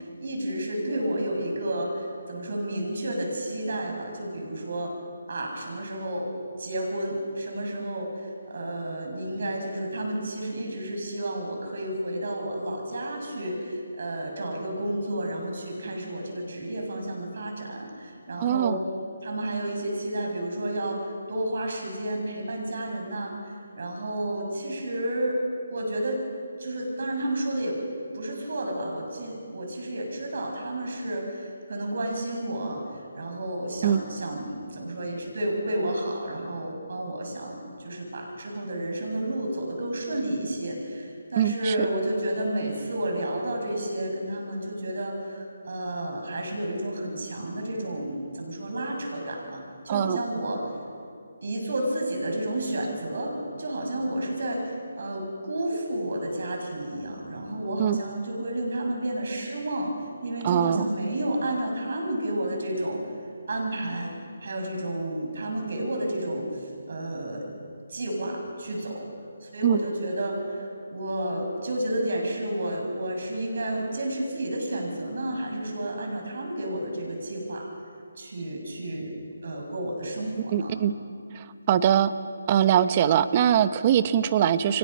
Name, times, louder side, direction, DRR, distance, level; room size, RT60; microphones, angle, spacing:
voice 1, 0.0-4.9 5.3-6.3 6.6-18.8 19.2-23.3 23.7-25.3 25.7-26.2 26.6-27.7 28.1-32.8 33.1-50.6 51.4-59.9 60.2-63.0 63.5-64.1 64.4-67.4 67.9-69.1 69.4-77.7 78.2-79.1 79.4-80.8, right 1 dB, 60° right, 1 dB, 6.8 m, -31 dB
voice 2, 18.4-18.8 33.8-34.0 41.4-41.9 49.9-50.2 57.8-58.0 60.4-60.9 69.6-69.8 80.5-81.0 81.3-82.1 82.5-84.8, right 10 dB, 30° right, 12 dB, 0.9 m, -22 dB
30.0 x 24.5 x 5.6 m, 2.3 s
figure-of-eight pair, 155°, 0 cm